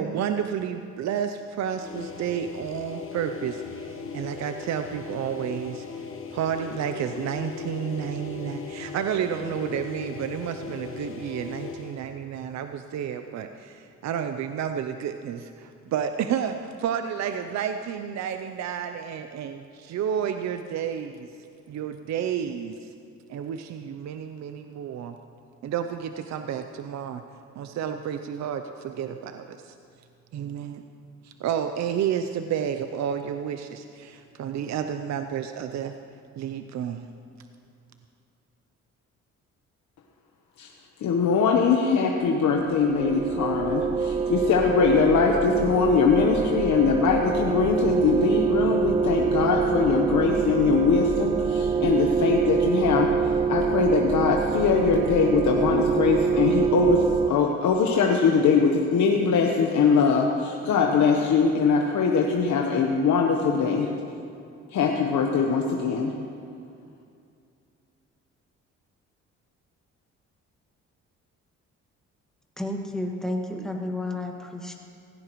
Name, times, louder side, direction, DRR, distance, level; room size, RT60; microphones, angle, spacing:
voice 1, 0.0-5.9 6.3-21.3 21.7-22.9 23.3-25.2 25.6-27.2 27.5-29.7 30.3-30.8 31.2-35.9 36.4-37.1, right 8 dB, 65° right, 8 dB, 0.6 m, -31 dB
sound 1, 1.6-12.1, left 5 dB, 45° left, 1.3 m, -38 dB
voice 2, 41.0-53.1 53.5-63.9 64.7-66.1, left 5 dB, 70° left, 1 dB, 1.1 m, -22 dB
sound 2, 42.4-57.3, right 6 dB, 20° right, 0.3 m, -25 dB
voice 3, 72.6-74.7, left 1 dB, ahead, 1 dB, 1.8 m, -31 dB
16.5 x 16.0 x 3.1 m, 2.4 s
cardioid pair, 90°, 30 cm